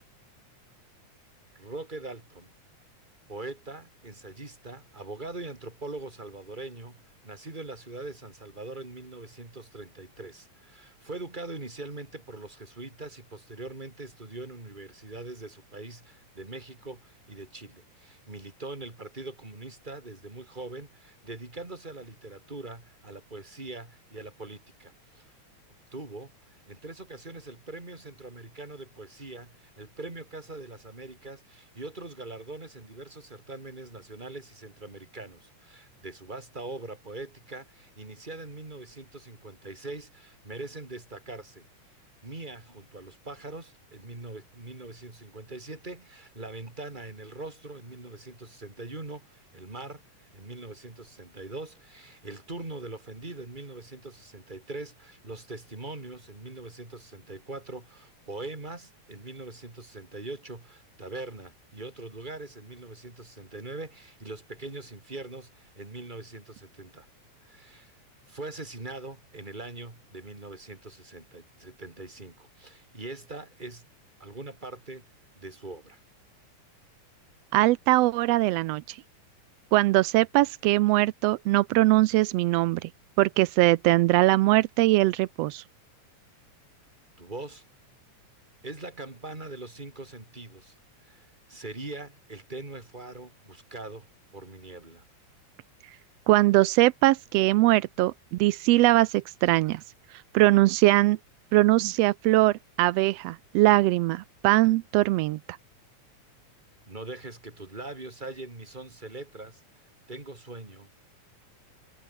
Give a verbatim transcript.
Roque Dalton, poeta, ensayista, abogado y antropólogo salvadoreño, nacido en la ciudad de San Salvador en mil novecientos treinta y tres. Fue educado inicialmente por los jesuitas y posteriormente estudió en universidades de su país, de México y de Chile. Militó en el Partido Comunista desde muy joven, dedicándose a la literatura, a la poesía y a la política. Obtuvo en tres ocasiones el Premio Centroamericano de Poesía, el Premio Casa de las Américas y otros galardones en diversos certámenes nacionales y centroamericanos. De su vasta obra poética, iniciada en mil novecientos cincuenta y seis, merecen destacarse Mía junto a los pájaros en mil novecientos cincuenta y siete, La ventana en el rostro en mil novecientos sesenta y uno, El mar en mil novecientos sesenta y dos, El turno del ofendido en mil novecientos sesenta y tres, Los testimonios en mil novecientos sesenta y cuatro, Poemas en mil novecientos sesenta y ocho, Taberna y otros lugares en mil novecientos sesenta y nueve y Los pequeños infiernos en mil novecientos setenta. Fue asesinado en el año de mil novecientos setenta y cinco y esta es alguna parte de su obra. Alta hora de la noche. Cuando sepas que he muerto, no pronuncies mi nombre, porque se detendrá la muerte y el reposo. Tu voz es la campana de los cinco sentidos. Sería el tenue faro buscado por mi niebla. Cuando sepas que he muerto, di sílabas extrañas. Pronuncian, pronuncia flor, abeja, lágrima, pan, tormenta. No dejes que tus labios hallen mis once letras. Tengo sueño.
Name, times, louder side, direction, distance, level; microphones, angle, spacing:
voice 1, 1.6-2.5 3.3-25.2 25.9-41.6 42.2-67.1 67.4-73.9 74.2-75.1 75.4-76.0 87.2-87.6 88.6-90.8 91.0-94.1 94.3-95.1 106.9-109.8 110.1-110.9, right 2 dB, 15° right, 3.7 m, -42 dB
voice 2, 77.5-79.0 79.7-82.9 83.2-85.6 96.3-99.8 100.3-101.2 101.5-105.4, right 17 dB, 90° right, 1.4 m, -21 dB
omnidirectional pair, 3.5 m